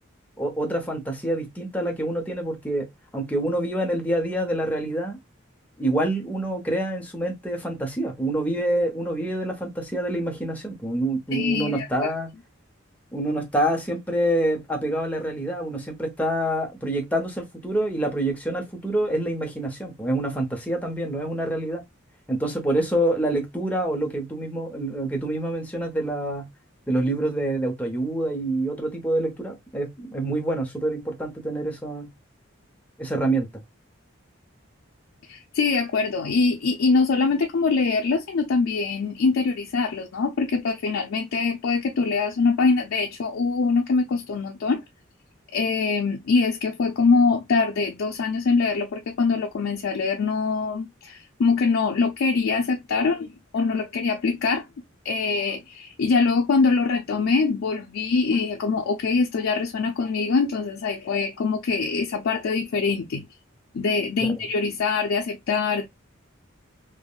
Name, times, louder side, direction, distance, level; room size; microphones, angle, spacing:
voice 1, 0.4-2.9 3.1-5.2 5.8-12.3 13.1-21.8 22.3-26.5 26.9-32.1 33.0-33.5 64.2-64.4, right 1 dB, 10° left, 0.8 m, -26 dB
voice 2, 11.3-11.8 35.3-44.8 45.5-54.6 55.0-63.2 63.7-65.9, left 4 dB, 85° left, 0.4 m, -23 dB
3.4 x 2.2 x 2.3 m
head